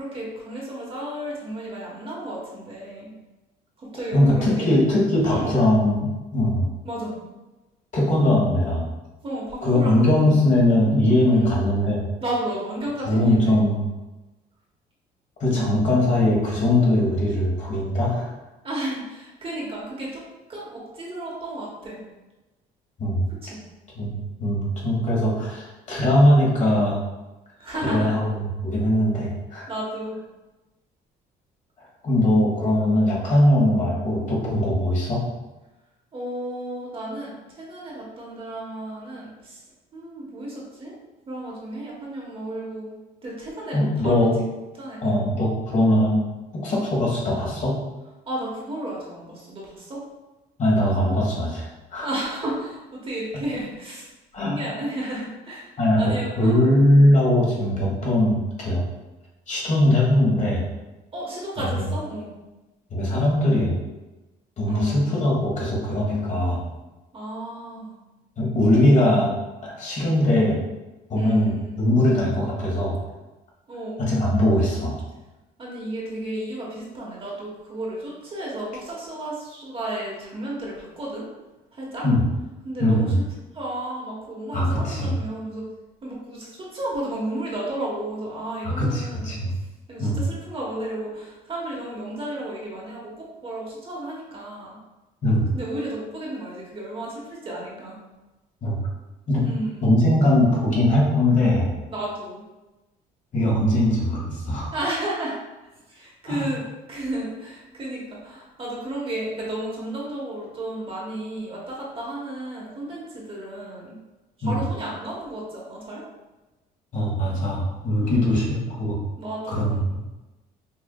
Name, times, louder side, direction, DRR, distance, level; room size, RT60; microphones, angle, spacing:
voice 1, 0.0-3.1 3.8-4.7 5.2-5.6 6.8-7.1 9.2-10.5 11.3-11.5 12.2-13.5 15.5-15.8 18.6-20.2 20.5-22.0 23.3-23.6 27.6-28.1 29.7-30.2 36.1-39.6 39.9-41.0 41.3-43.0 43.2-43.8 44.0-44.3 44.8-45.2 48.3-50.0 52.0-54.1 54.5-56.6 61.1-62.3 64.7-65.0 67.1-68.0 71.1-71.8 73.7-74.0 75.6-81.3 81.7-82.0 82.6-83.2 83.5-85.6 86.0-89.4 89.9-94.8 95.5-98.0 99.4-99.9 101.9-102.4 104.7-105.3 105.9-113.9 114.4-116.0 118.0-118.5 119.2-119.9, right 1 dB, 35° right, -4 dB, 1.2 m, -33 dB
voice 2, 4.1-6.7 7.9-8.8 9.6-12.0 13.0-13.9 15.4-18.3 23.0-23.3 23.9-27.0 27.8-29.7 32.0-35.2 43.7-44.4 45.0-46.2 46.5-47.8 50.6-51.7 51.9-52.1 54.3-54.6 55.8-58.8 59.5-60.6 61.6-61.8 62.9-63.7 64.6-66.6 68.4-69.3 69.6-70.6 71.1-73.0 74.1-75.0 82.0-82.2 82.8-83.2 84.5-85.1 88.6-89.5 90.0-90.2 95.2-95.4 98.6-98.8 99.3-99.5 99.8-101.7 103.3-104.7 106.3-106.5 114.4-114.5 116.9-119.0 119.5-120.0, left 1 dB, 45° left, -4 dB, 1.3 m, -20 dB
5.7 x 2.4 x 2.3 m, 1.1 s
cardioid pair, 110°, 17 cm